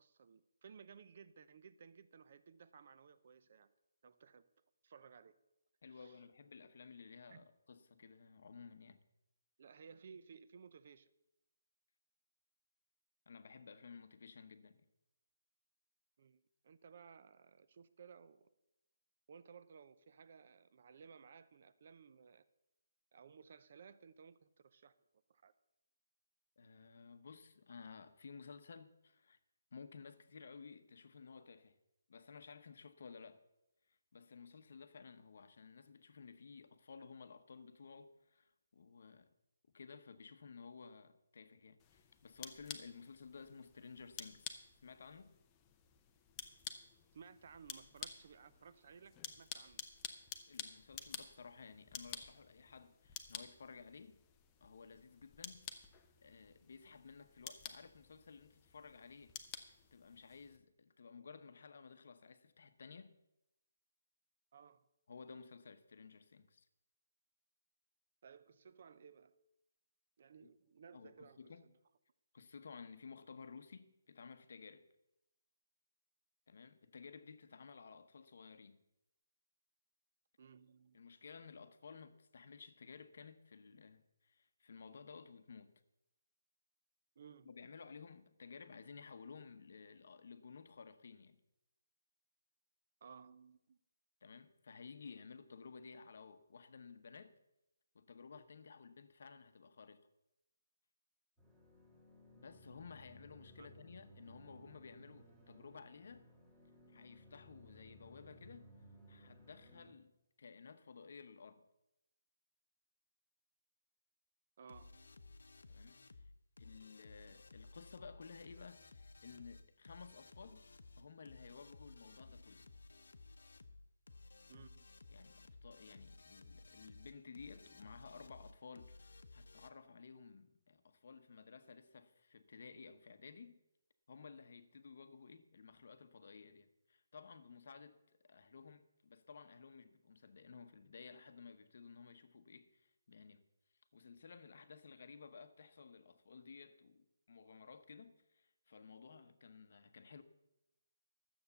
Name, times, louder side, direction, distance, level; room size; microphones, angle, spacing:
voice 1, 0.0-3.7 4.0-4.5 4.8-5.3 5.9-6.2 7.3-7.5 9.6-11.1 16.2-18.5 19.3-22.5 23.1-24.9 25.3-25.5 47.1-49.9 64.5-64.9 68.2-69.3 70.2-71.8 80.4-81.0 87.2-87.5 93.0-93.8 103.6-103.7 114.6-115.1 124.5-124.9, right 6 dB, 35° right, 0.5 m, -58 dB
voice 2, 5.8-9.0 13.3-14.8 26.6-29.4 29.7-31.8 32.1-33.4 33.9-39.3 39.7-44.6 44.8-45.4 50.5-54.2 54.6-55.9 56.2-59.4 59.9-63.2 65.1-66.7 70.9-71.7 72.3-74.8 76.5-78.8 80.9-85.7 87.4-91.4 94.2-97.3 97.9-100.1 102.4-106.3 106.9-108.7 109.1-110.1 110.4-111.7 115.7-116.0 116.6-120.6 121.0-122.7 125.1-133.6 134.1-143.4 143.9-150.2, left 5 dB, 45° left, 0.9 m, -55 dB
sound 1, 41.8-60.6, left 8 dB, 10° left, 0.5 m, -52 dB
sound 2, 101.4-109.9, equal, 5° right, 1.6 m, -61 dB
sound 3, 114.7-129.7, left 3 dB, 85° left, 0.9 m, -57 dB
12.0 x 7.8 x 6.9 m
hypercardioid pair, 180°, 0 cm